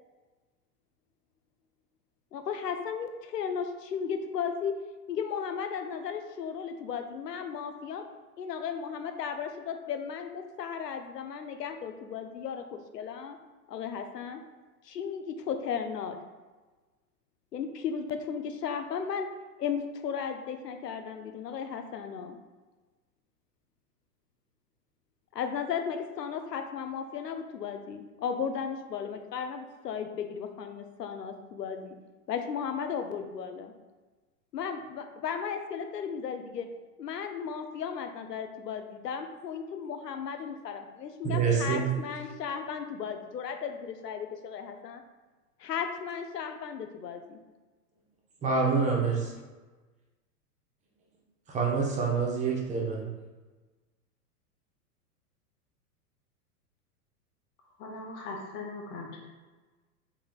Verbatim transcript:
آقا حسن این ترناش چی میگه تو بازی؟ میگه محمد از نظر شورول تو بازی، من مافیام. این آقای محمد دربارش داد به من، گفت سحر عزیزم من نگه دار تو بازی، یار خوشگلم. آقای حسن چی میگی تو ترنات؟ یعنی پیروز به تو میگه شهروند، من امروز تو رو از دک نکردم بیرون آقای حسنا. از نظرت مگه ساناز حتما مافیا نبود تو بازی؟ آوردنش بالا، مگه قرار نبود ساید بگیری با خانم ساناز تو بازی؟ بلکه محمد آوردی بالا. من بر من اسکلت داری میذاری دیگه. من مافیام از نظر تو بازی، دارم پوینت محمد رو میخرم، بهش میگم حتما شهروند تو بازی. جرأت داری زیرش رای بکشی آقای حسن؟ حتما شهرونده تو بازی. ممنونم، مرسی. خانم ساناز یک دقیقه. خودمو خسته نمیکنم تو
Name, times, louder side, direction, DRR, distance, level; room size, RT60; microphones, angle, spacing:
voice 1, 2.3-4.8 5.1-8.0 8.4-13.4 13.7-14.4 14.8-16.2 17.5-19.3 19.6-22.4 25.3-31.9 32.3-33.7 34.5-36.7 37.0-45.0 45.6-47.4, left 7 dB, 90° left, 6 dB, 0.6 m, -35 dB
voice 2, 41.2-41.9 48.4-49.3 51.5-53.1, right 5 dB, 15° right, -2 dB, 0.6 m, -27 dB
voice 3, 57.8-59.2, left 3 dB, 25° left, 0 dB, 0.6 m, -40 dB
3.7 x 3.3 x 2.3 m, 1.3 s
hypercardioid pair, 105°, 47 cm